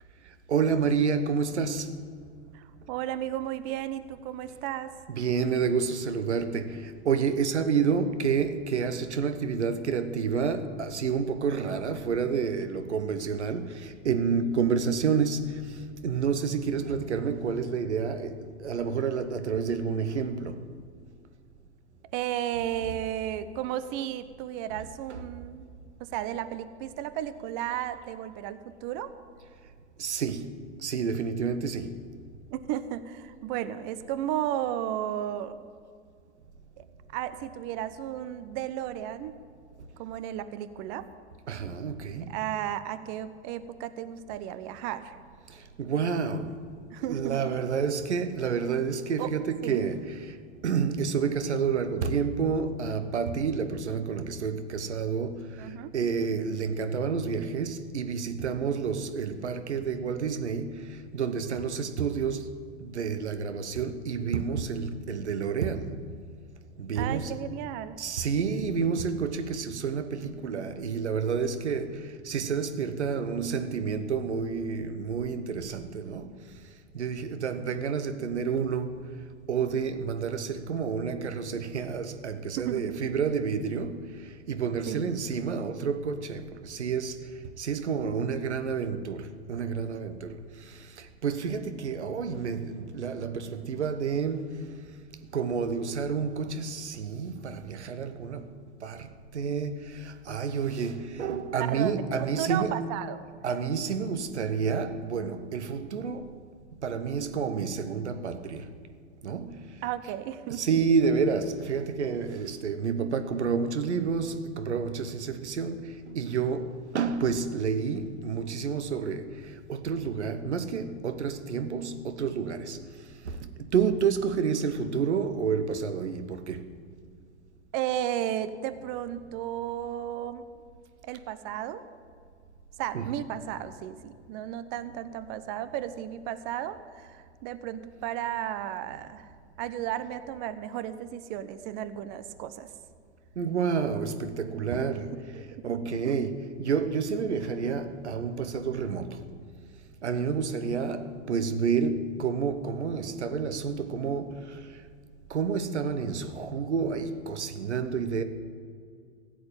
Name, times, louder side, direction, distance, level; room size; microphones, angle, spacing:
voice 1, 0.5-2.0 5.1-20.7 25.1-25.2 30.0-30.5 30.8-32.0 41.5-42.3 45.5-46.7 47.0-50.4 50.6-66.1 66.8-67.4 68.0-76.4 76.9-94.9 95.3-98.5 98.8-102.8 103.4-106.3 106.8-108.7 109.2-109.7 110.5-122.8 123.2-126.7 132.9-133.1 143.4-145.1 145.6-149.3 150.0-154.8 155.3-158.2, right 6 dB, 80° right, 1.1 m, -29 dB
voice 2, 2.5-4.9 22.1-25.7 26.0-29.1 32.5-35.6 36.8-36.9 37.1-39.3 40.0-41.0 42.3-45.2 46.9-47.7 49.2-49.3 49.6-49.9 55.6-55.9 67.0-68.0 82.6-83.0 84.9-85.0 101.6-102.0 102.4-103.3 109.8-110.8 127.7-130.4 131.0-131.8 132.8-139.3 139.6-142.7 144.7-145.0 145.3-145.8 146.0-146.1, right 12 dB, 45° right, 0.9 m, -34 dB
15.5 x 7.8 x 9.0 m
figure-of-eight pair, 90°, 34 cm